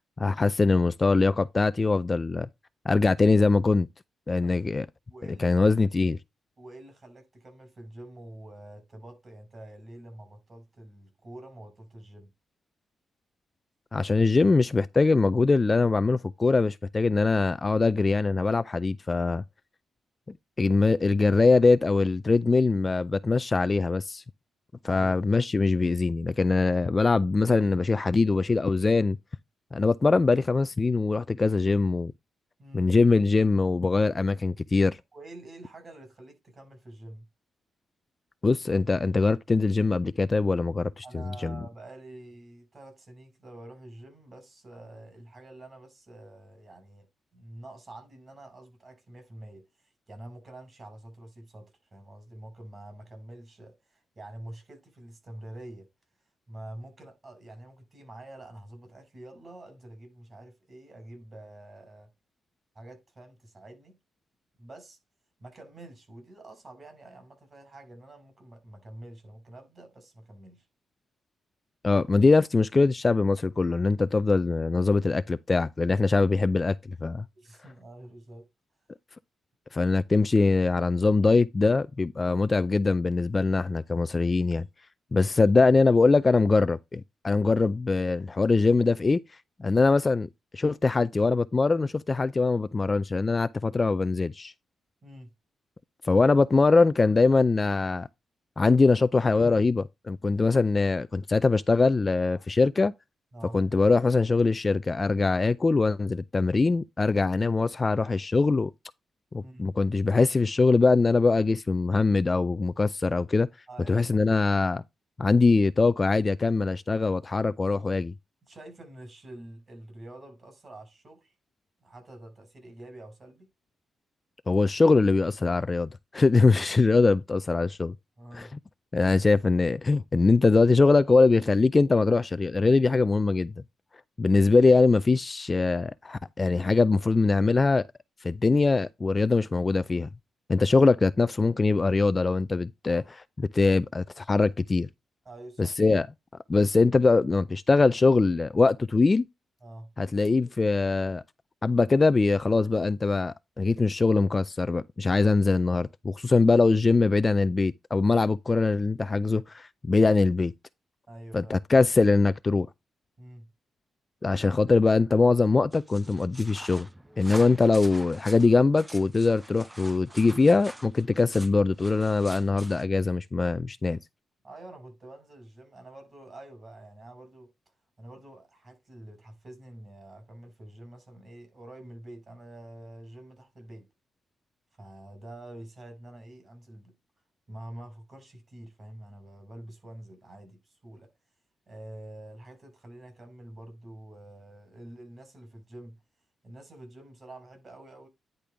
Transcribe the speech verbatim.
احسن المستوى اللياقه بتاعتي وافضل ارجع تاني زي ما كنت، لان وايه اللي كان وزني تقيل. وايه اللي خلاك تكمل في الجيم وتبطل؟ يعني انت ليه لما بطلت الكورة ما بطلت الجيم؟ عشان الجيم مش محتاج المجهود اللي انا بعمله في الكوره، مش محتاج ان انا اقعد اجري، يعني انا بلعب حديد. ف الم- الجرايه ديت او التريد ميل ما بتمشى عليها بس، فمشي مش بيأذيني. لكن أنا بلعب مثلا بشيل حديد وبشيل اوزان. انا بتمرن بقالي خمس سنين ورحت كذا جيم، ومن مم. جيم لجيم وبغير اماكن كتير. وايه ال- ايه الحاجة اللي تخليك تكمل في الجيم؟ بص، انت انت جربت تنزل جيم قبل كده طيب، ولا ما جربتش تنزل جيم؟ انا بقالي ثلاث سنين كده بروح الجيم، بس آه، الحاجه اللي انا بس آه، يعني ناقص عندي ان انا اظبط اكل مية في المية. يعني انا ممكن امشي على سطر واسيب سطر، فاهم قصدي؟ ممكن ما ما اكملش. يعني مشكلتي في الاستمراريه. ما ممكن أ- يعني ممكن تيجي معايا، لا انا هظبط اكلي، يلا انزل اجيب مش عارف ايه، اجيب آه، حاجات فاهم تساعدني، بس ما كملش. ودي الاصعب يعني عامه في اي حاجه، ان انا ممكن ما ما اكملش. انا ممكن ابدا بس ما اكملش. اه، ما دي نفس مشكله الشعب المصري كله، ان انت تفضل نظبط الاكل بتاعك، لان احنا شعب بيحب الاكل. ف... ايوه بالظبط. ف... فانك تمشي على نظام دايت ده بيبقى متعب جدا بالنسبه لنا احنا كمصريين يعني. بس صدقني انا بقول لك، انا مجرب يعني انا مجرب آه، حوار الجيم ده في ايه. ان انا مثلا شفت حالتي وانا بتمرن، وشفت حالتي وانا ما بتمرنش، لان انا قعدت فتره ما بنزلش. امم. فوانا بتمرن كان دايما آه، عندي نشاط وحيويه رهيبه. كنت مثلا آه، كنت ساعتها بشتغل آه، في شركه. اه. فكنت بروح مثلا شغل الشركه، ارجع اكل وانزل التمرين، ارجع انام واصحى اروح الشغل و- امم. وما كنتش بحس في الشغل بقى ان انا بقى جسمي مهمد او مكسر او كده. كنت ايوه. بحس ان انا عندي طاقه عادي اكمل اشتغل واتحرك واروح واجي. شايف ان الش- ال- الرياضة بتأثر على الشغل، حتى ده تأثير ايجابي او سلبي؟ هو الشغل اللي بيأثر على الرياضه مش الرياضه اللي بتأثر على الشغل. اه. يعني انا شايف ان ان انت دلوقتي شغلك هو اللي بيخليك انت ما تروحش الرياضه. الرياضه دي حاجه مهمه جدا بالنسبه لي. يعني ما فيش آه، ح- يعني حاجه المفروض بنعملها في الدنيا والرياضه مش موجوده فيها. انت شغلك ذات نفسه ممكن يبقى رياضه لو انت بت بتبقى تتحرك كتير. ايوه صح. بس هي بس انت بتبقى- لما بتشتغل شغل وقته طويل اه. هتلاقيه في حبة كده بي خلاص بقى. انت بقى جيت من الشغل مكسر بقى، مش عايز انزل النهارده، وخصوصا بقى لو الجيم بعيد عن البيت او ملعب الكرة اللي انت حاجزه بعيد عن البيت. ايوه فانت فاهم. هتكسل انك تروح، امم. عشان خاطر بقى انت معظم وقتك كنت مقضيه في الشغل. انما انت لو الحاجة دي جنبك وتقدر تروح وتيجي فيها، ممكن تكسل برضه تقول انا بقى النهارده اجازة مش ما مش نازل. ايوه انا كنت بنزل الجيم، انا برضو ايوه بقى، يعني انا برضو انا برضو حاجات اللي بتحفزني اني اكمل في الجيم مثلا ايه، قريب من البيت، انا الجيم تحت البيت، فده بيساعد ان انا ايه انزل ب... ما ما افكرش كتير، فاهم؟ انا ب- بلبس وانزل عادي بسهولة. أه الحاجات اللي تخليني اكمل برضو أه ال- الناس اللي في الجيم. الناس اللي في الجيم بصراحة بحب قوي قوي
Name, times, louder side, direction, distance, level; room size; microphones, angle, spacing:
voice 1, 0.0-2.5 2.9-3.9 4.3-4.9 5.4-6.2 13.9-19.4 20.6-24.2 24.8-29.2 29.7-32.1 32.7-35.0 38.4-41.6 71.8-77.3 79.7-84.7 85.1-89.2 89.6-90.3 90.5-94.5 96.0-98.1 98.6-102.9 103.5-108.7 109.3-113.5 113.9-114.8 115.2-118.1 124.5-127.9 128.3-128.5 128.9-133.5 134.2-137.9 138.2-140.1 140.5-144.9 145.6-146.1 146.5-149.3 150.0-151.2 151.6-160.5 161.3-162.7 164.2-166.9 167.2-174.0, left 3 dB, 25° left, 0.4 m, -22 dB
voice 2, 5.1-5.7 6.6-12.3 24.8-25.2 32.6-32.9 35.1-37.2 41.0-47.1 47.3-55.9 56.5-62.1 62.7-64.0 64.6-65.0 65.4-70.6 77.3-78.5 95.0-95.3 103.3-103.6 109.4-109.7 113.7-114.2 118.5-121.3 121.8-123.5 128.2-128.5 145.2-145.8 149.6-149.9 161.1-161.6 163.2-163.5 174.4-177.5 178.0-183.9 184.8-186.9 187.5-191.1 191.7-196.0 196.4-198.1, right 1 dB, 30° right, 5.7 m, -47 dB
sound 1, 165.7-172.8, right 1 dB, 10° right, 0.7 m, -46 dB
10.0 x 5.3 x 3.4 m
cardioid pair, 130°, 0 cm